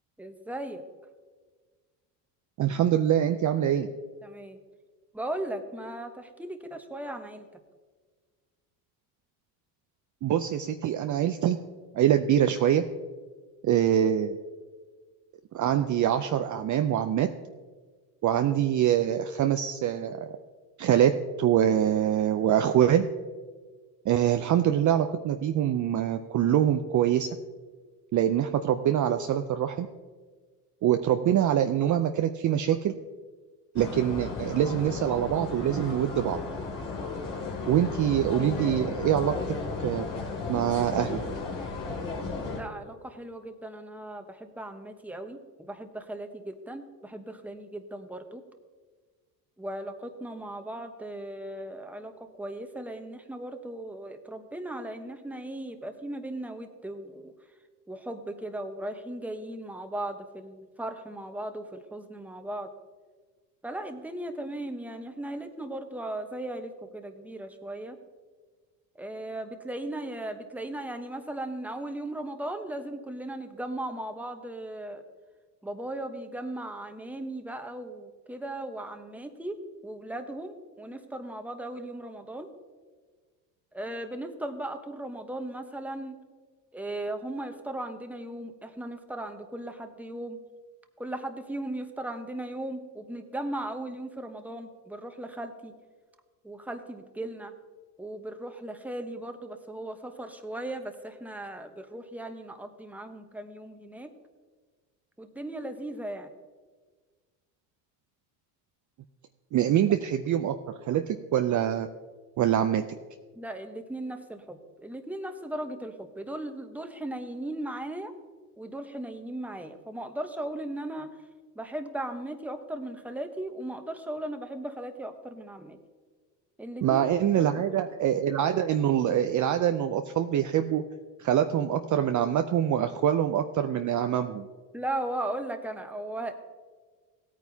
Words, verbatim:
ازيك؟ الحمد لله، انتي عامله ايه؟ تمام. بقول لك ما تحكي لي كده شوية عن عيلتك. بص يا ستي، انا عيلتي عيله كبيره شويه. آه عندي عشر اعمام وعمات، وعندي آه خمس آه خالات و- واخوال. آه الحمد لله، علاقتنا بيهم آه كلهم كويسه، لان احنا اتربينا على صله الرحم، واتربينا على انه مهما كانت في مشاكل، لكن آه، لازم نسأل على بعض ولازم نود بعض. وانتي قولي لي ايه علاقتك آه، مع اهلك؟ لا، علاقة حلوة جدا. انا بحب عماتي قوي وبحب خالاتي جدا، بحب خلاني جدا برضو. وعلاقتنا مع بعض آه، علاقة كويسة، لان احنا برضو اتربينا على ان احنا ايه يبقى في ما بيننا ود و- وحب كده، ورايحين جايين مع بعض في الفرح مع بعض وفي الحزن مع بعض. فلا، الدنيا تمام يعني. احنا عيلتنا برضو ع- زي عيلتكم كده كبيرة شوية. آه، بتلاقينا يا- بتلاقينا يعني مثلا أول يوم رمضان لازم كلنا نتجمع مع بعض. آه، بابايا بيجمع عمامي بقى وكده وعماتي وولادهم، ونفطر مع بعض أول يوم رمضان. آه، بنفضل بقى طول رمضان مثلا. آه، هما يفطروا عندنا يوم، احنا نفطر عند كل حد يوم، كل حد فيهم يفطر عندنا يوم، وبنتجمع أول يوم في رمضان. بنروح لخالتي وخالتي بتجيلنا، وبنروح لخالي برضو بس هو سفر شوية، بس احنا بنروح يعني نقضي معاهم كام يوم هناك، والدنيا لذيذة يعني. م- مين بتحبيهم اكتر، خالتك ولا ولا عماتك؟ لا، الاتنين نفس الحب، الاتنين نفس درجة الحب. دول دول حنينين معايا ودول حنينين معايا، فما اقدرش اقول ان انا بحب عماتي اكتر من خالاتي، وما اقدرش اقول انا بحب خالاتي اكتر من عماتي. الاتنين مع ان نفس العاده الحب. العاده انه ال- العاده انه الاطفال بيحبوا خالاتهم اكتر من عماتهم واخوالهم اكتر من اعمامهم. لا، واقول لك انا هو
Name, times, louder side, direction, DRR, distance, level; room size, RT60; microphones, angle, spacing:
voice 1, 0.2-0.8 4.2-4.6 5.1-7.5 42.6-48.4 49.6-57.3 57.9-62.7 63.6-68.0 69.0-75.0 75.6-79.6 79.8-82.5 83.7-86.2 86.7-90.4 91.0-95.7 96.4-97.5 98.0-104.1 105.2-106.3 113.3-118.1 118.6-121.1 121.5-125.8 126.6-127.8 134.7-136.3, right 1 dB, 5° right, 6 dB, 1.0 m, -37 dB
voice 2, 2.6-3.9 10.2-11.6 11.9-12.8 13.6-14.4 15.5-17.3 18.2-20.3 20.8-23.1 24.1-27.4 28.1-29.9 30.8-32.9 33.7-36.4 37.7-39.3 39.8-40.1 40.5-41.2 109.5-111.9 112.4-112.8 126.8-130.8 131.2-134.5, right 10 dB, 40° right, 7 dB, 0.6 m, -24 dB
sound 1, 33.8-42.6, left 4 dB, 80° left, 2.8 m, -34 dB
16.5 x 9.1 x 2.8 m, 1.4 s
supercardioid pair, 80°, 50 cm